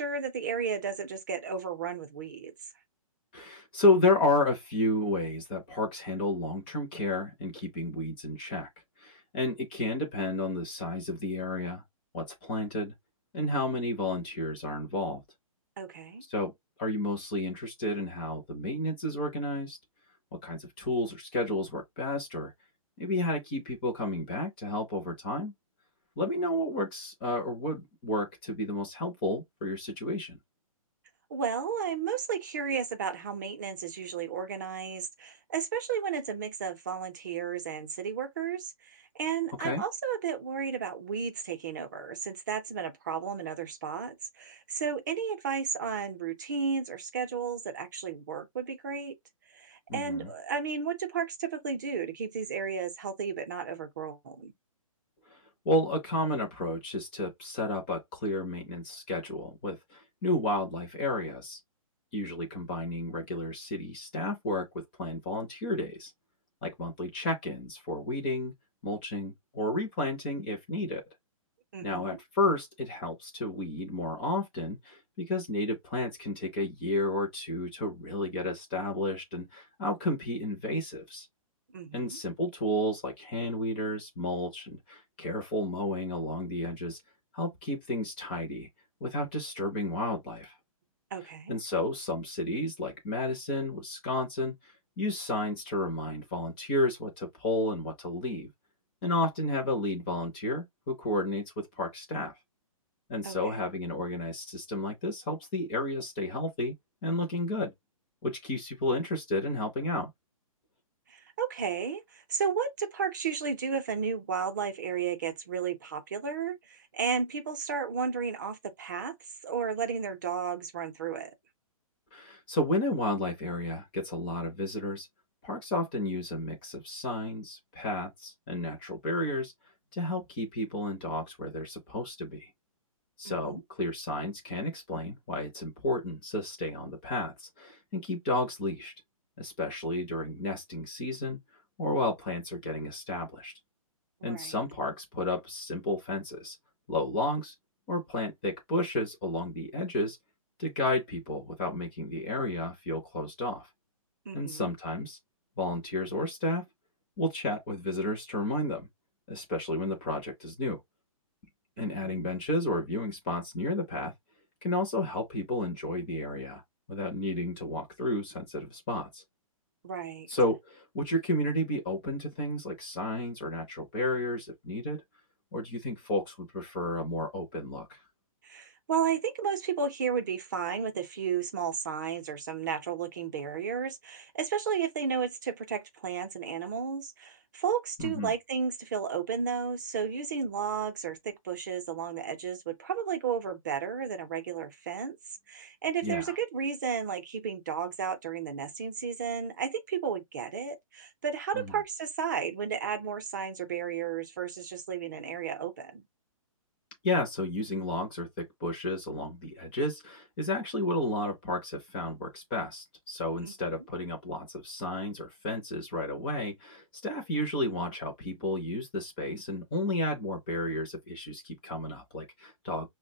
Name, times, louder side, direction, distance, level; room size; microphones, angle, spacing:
voice 1, 0.0-2.5 15.8-16.2 31.3-49.2 49.5-54.5 71.7-72.2 81.7-82.2 91.1-91.6 103.2-103.4 111.1-119.1 119.4-121.3 133.2-133.6 144.2-144.5 154.3-154.7 161.8-162.2 169.8-170.3 178.4-195.2 195.5-206.0 213.4-213.8, right 6 dB, 35° right, 0.6 m, -33 dB
voice 2, 3.3-8.7 9.0-11.8 12.1-12.9 13.3-15.2 16.3-16.5 16.8-19.8 20.4-22.5 23.0-25.5 26.2-30.4 39.6-39.8 49.9-50.3 55.3-55.4 55.6-61.6 62.1-64.7 65.0-66.1 66.6-68.5 68.8-71.0 71.8-81.3 81.9-87.0 87.3-88.7 89.0-90.5 91.5-98.5 99.0-102.3 103.1-106.7 107.0-107.7 108.2-110.1 122.1-125.1 125.4-129.5 129.9-132.5 133.2-138.9 139.4-141.4 141.8-143.5 144.2-146.6 146.9-147.5 147.9-150.2 150.6-153.7 154.3-155.2 155.6-156.6 157.2-158.9 159.3-160.8 161.8-164.1 164.6-166.6 166.9-169.2 170.3-175.0 175.5-178.0 188.0-188.3 196.0-196.3 201.5-201.7 207.0-222.9, left 1 dB, 15° left, 0.5 m, -32 dB
5.6 x 2.1 x 2.6 m
hypercardioid pair, 170°, 18 cm